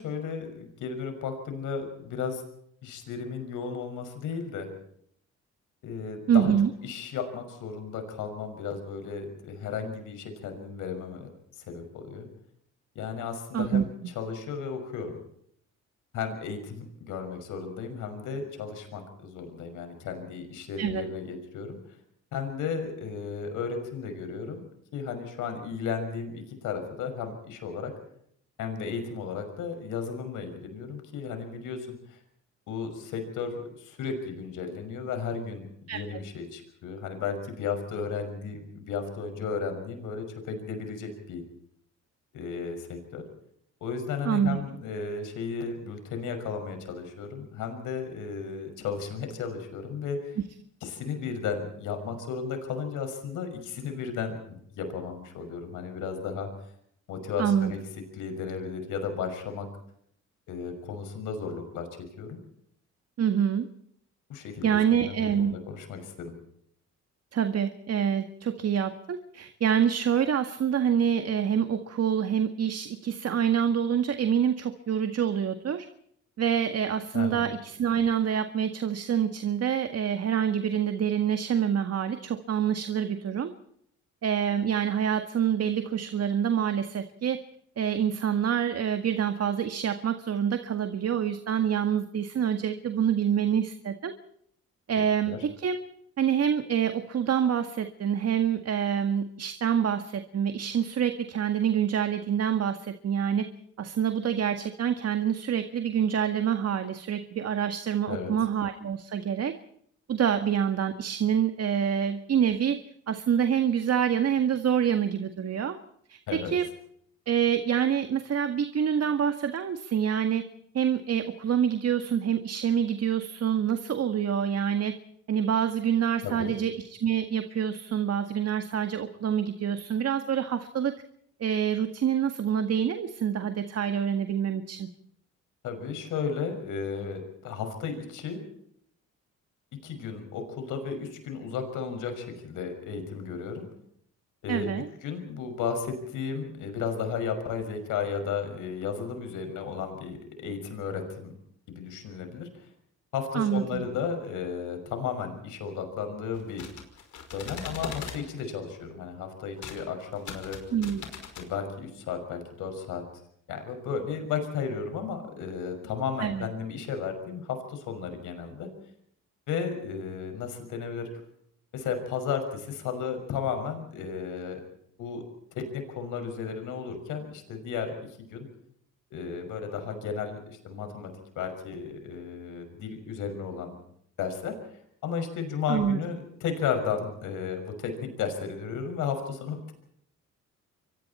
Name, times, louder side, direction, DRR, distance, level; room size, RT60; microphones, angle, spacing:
voice 1, 0.0-2.4 2.8-4.7 5.8-6.5 6.8-11.3 11.6-12.3 12.9-13.9 14.2-15.2 16.1-21.8 22.3-24.7 24.9-27.9 28.6-32.2 32.7-41.4 42.3-43.2 43.8-50.4 50.8-56.5 57.1-57.8 58.2-59.7 60.5-61.9 62.2-62.4 64.3-66.3 77.1-77.5 95.2-95.4 108.1-108.3 116.3-116.5 126.2-126.5 135.6-138.4 139.8-143.7 144.4-144.7 145.0-151.3 151.7-152.7 153.1-156.6 157.3-160.6 161.4-163.0 163.5-168.7 169.5-171.1 171.7-174.6 175.0-175.2 175.5-178.5 179.1-183.8 184.2-184.5 185.0-189.7, left 6 dB, 90° left, 6 dB, 6.2 m, -34 dB
voice 2, 6.3-6.7 13.5-13.8 20.8-21.0 35.9-36.0 44.2-44.6 57.4-57.7 63.2-63.7 64.6-65.5 67.3-75.9 76.4-83.5 84.2-87.4 87.8-94.1 94.9-95.8 96.2-103.5 103.8-109.5 110.1-112.8 113.1-115.8 116.1-116.7 117.3-120.4 120.7-124.9 125.3-130.9 131.4-134.9 144.5-144.9 153.3-153.8 160.7-161.0 166.2-166.5 185.7-186.0, right 8 dB, 55° right, 8 dB, 1.9 m, -26 dB
sound 1, 156.3-158.2 159.6-159.8 160.1-161.5, left 6 dB, 70° left, 5.5 m, -40 dB
29.5 x 24.5 x 4.4 m, 0.66 s
cardioid pair, 90°, 30 cm